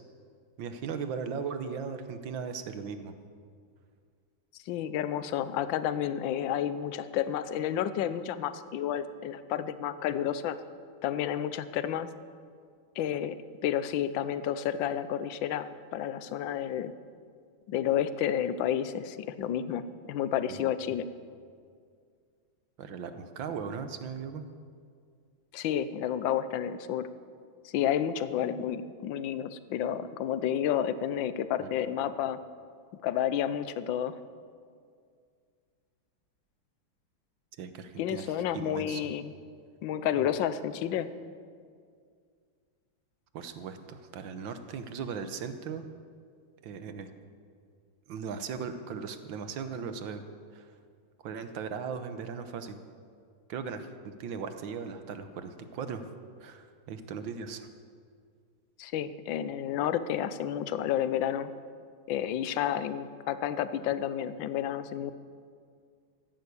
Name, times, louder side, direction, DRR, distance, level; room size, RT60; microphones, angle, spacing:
voice 1, 0.6-3.1 20.5-20.7 22.8-24.4 31.6-31.7 37.6-39.0 40.2-40.3 43.3-45.9 46.6-47.1 48.1-50.2 50.5-50.7 51.2-52.8 53.5-56.1 56.4-57.7, right 6 dB, 75° right, 9 dB, 1.7 m, -38 dB
voice 2, 4.7-10.6 11.0-12.1 13.0-16.9 17.7-19.8 20.1-21.1 25.5-27.1 27.6-32.4 33.0-34.1 38.0-39.3 39.8-41.1 58.8-61.5 62.1-65.1, left 10 dB, 75° left, 13 dB, 1.4 m, -30 dB
15.0 x 11.5 x 8.3 m, 2.1 s
omnidirectional pair, 2.2 m